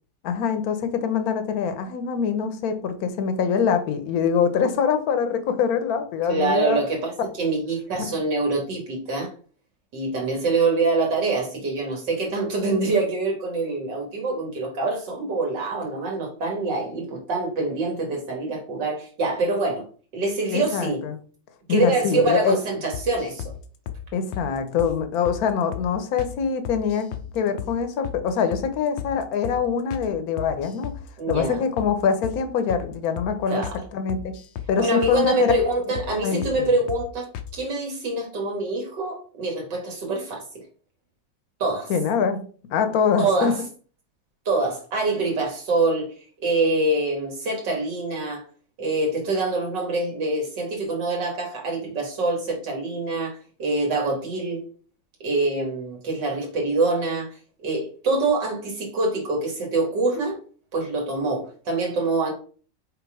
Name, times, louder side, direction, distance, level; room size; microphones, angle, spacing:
voice 1, 0.2-6.8 8.1-8.2 20.5-21.2 21.7-22.6 24.1-27.1 27.3-30.9 31.3-33.6 33.9-34.3 34.7-35.5 36.1-36.7 41.9-42.4 42.7-43.5, left 6 dB, 60° left, 1.2 m, -24 dB
voice 2, 6.3-9.3 9.9-19.8 20.1-21.0 21.7-23.5 31.2-31.6 33.5-33.8 34.8-37.3 37.5-40.6 41.6-41.9 43.2-43.6 44.5-46.2 46.4-48.4 48.8-54.6 55.2-60.4 60.7-62.3, right 3 dB, 70° right, 2.2 m, -25 dB
sound 1, 22.9-23.6 23.9-24.0 24.3-24.5 24.8-25.0 25.3-25.4 25.7-25.9 26.2-26.3 26.7-27.3 27.6-27.7 28.0-28.2 28.5-28.7 29.0-29.1 29.4-29.6 29.9-30.1 30.4-31.0 31.3-31.5 31.8-31.9 32.2-32.4 32.7-32.9 33.2-33.3 33.6-33.8 34.1-34.7 35.0-35.2 35.5-35.7 36.0-36.1 36.4-36.6 36.9-37.0 37.3-37.5, left 9 dB, 85° left, 1.4 m, -33 dB
5.2 x 4.1 x 4.8 m
omnidirectional pair, 2.0 m